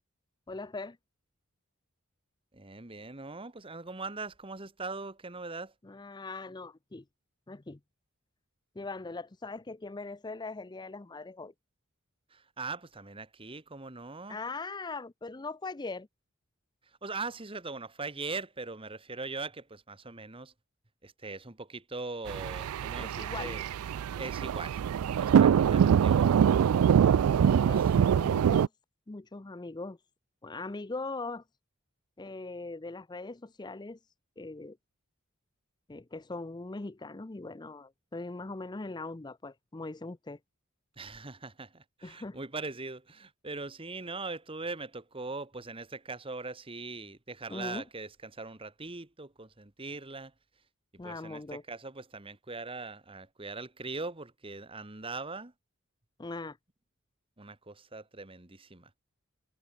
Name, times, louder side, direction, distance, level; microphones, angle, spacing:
voice 1, 0.5-1.0 5.8-7.0 7.5-7.8 8.7-11.5 14.3-16.1 23.0-23.6 27.3-28.7 29.1-30.0 30.4-31.4 32.2-34.0 34.4-34.8 35.9-40.4 42.0-42.4 47.5-47.8 51.0-51.6 56.2-56.6, left 3 dB, 20° left, 0.5 m, -40 dB
voice 2, 2.5-5.7 12.3-14.4 17.0-20.5 21.0-23.6 24.2-24.8 25.2-26.4 27.5-27.9 41.0-50.3 51.0-55.5 57.4-58.9, right 3 dB, 25° right, 1.5 m, -41 dB
sound 1, 22.3-28.7, right 8 dB, 90° right, 0.3 m, -24 dB
head